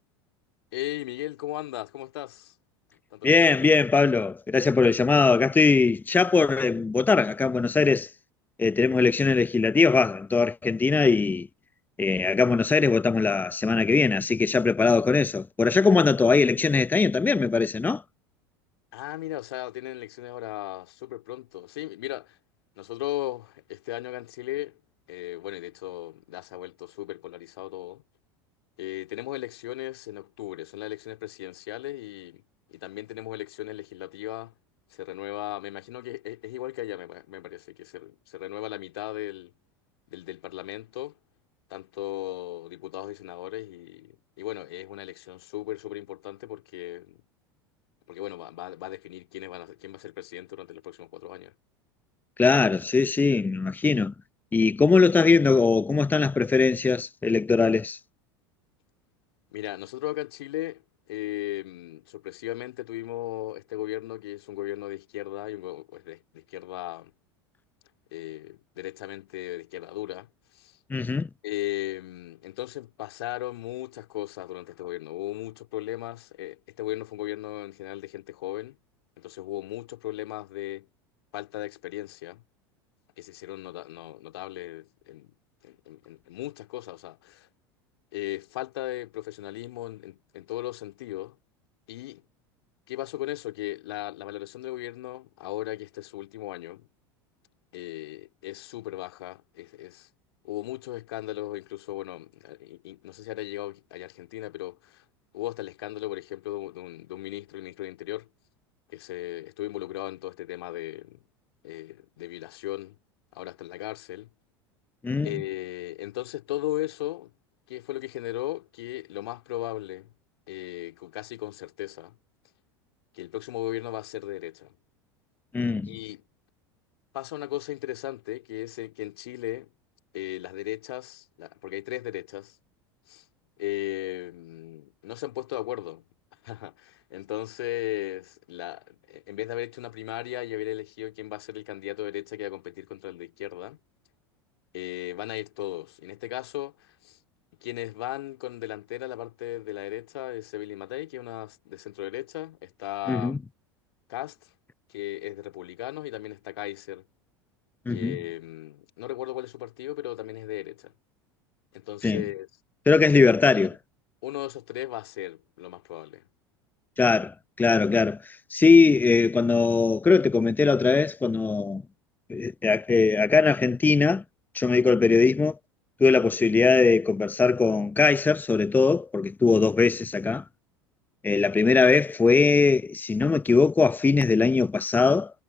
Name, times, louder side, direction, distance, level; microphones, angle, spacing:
voice 1, 0.7-2.5 3.1-3.4 18.9-22.4 22.8-24.8 25.1-28.0 28.8-32.4 32.7-34.5 34.9-39.5 40.1-41.1 41.7-44.1 44.4-47.2 48.1-51.5 59.5-60.8 61.1-67.1 68.1-70.3 70.5-70.7 71.4-78.8 79.2-80.9 81.3-82.4 83.2-85.3 85.6-87.5 88.1-91.4 91.9-92.2 92.9-96.9 97.7-100.1 100.4-105.0 105.3-108.3 108.9-111.2 111.6-113.0 113.3-114.3 115.2-117.3 117.7-120.1 120.5-122.1 123.1-124.7 125.9-126.2 127.1-129.7 130.1-132.6 133.1-133.2 133.6-136.0 136.4-143.8 144.7-147.2 147.6-153.4 154.1-154.4 154.9-157.0 157.9-160.9 161.7-162.5 163.3-163.7 164.2-166.2, left 16 dB, 65° left, 2.4 m, -36 dB
voice 2, 3.2-8.1 8.6-11.5 12.0-18.0 52.4-54.1 54.5-58.0 70.9-71.3 115.0-115.4 125.5-125.9 153.1-153.4 157.9-158.2 162.0-162.2 162.9-163.7 167.0-168.2 168.5-171.8 172.3-174.2 174.5-175.6 176.0-180.4 181.2-185.3, left 4 dB, 15° left, 0.8 m, -21 dB
figure-of-eight pair, 80°, 14 cm